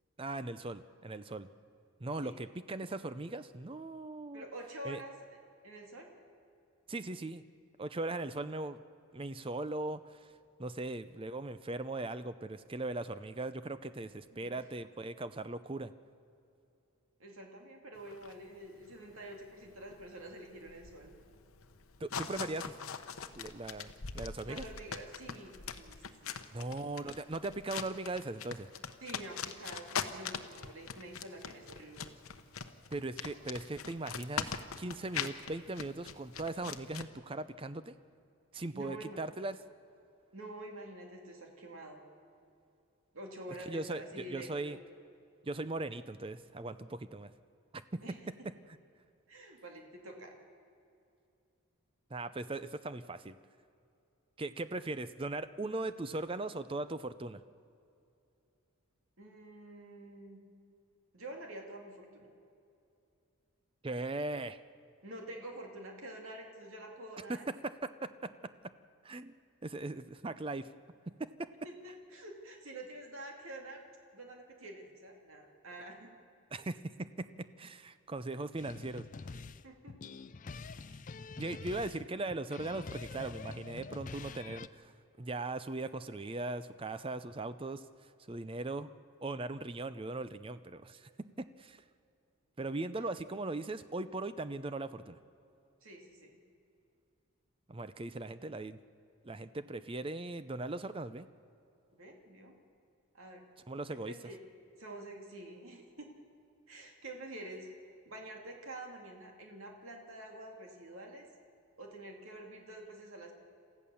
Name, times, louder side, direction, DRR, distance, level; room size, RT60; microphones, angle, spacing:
voice 1, 0.2-1.5 2.0-4.4 4.8-5.0 6.9-7.4 7.8-8.8 9.1-10.3 10.6-15.9 22.0-22.7 23.4-24.6 26.5-28.7 32.9-37.9 38.5-39.6 43.7-44.8 45.4-47.3 47.7-48.0 52.1-53.4 54.4-57.4 63.8-64.6 67.2-68.3 69.0-69.3 69.6-70.7 71.4-71.5 76.5-79.0 81.3-84.9 85.2-87.8 88.3-88.9 89.2-91.8 92.6-95.2 97.7-98.8 99.2-101.3 103.7-104.1, right 2 dB, 25° right, 13 dB, 0.5 m, -39 dB
voice 2, 4.3-5.4 5.6-6.1 14.3-14.7 17.2-21.1 24.4-26.5 29.0-32.1 38.7-39.2 40.3-42.0 43.1-44.8 48.0-48.1 49.3-50.3 59.2-60.4 61.1-62.3 65.0-67.5 71.8-73.8 74.1-76.1 79.6-80.0 95.8-96.4 101.9-102.5 103.1-103.4 104.1-104.4 104.8-106.1 106.7-107.7 108.1-111.2 111.8-113.3, right 1 dB, 65° right, 1 dB, 2.5 m, -47 dB
sound 1, 18.0-37.0, left 7 dB, 70° left, 0.9 m, -42 dB
sound 2, 78.6-84.7, left 4 dB, 35° left, 0.4 m, -46 dB
27.5 x 14.5 x 7.0 m, 2.6 s
head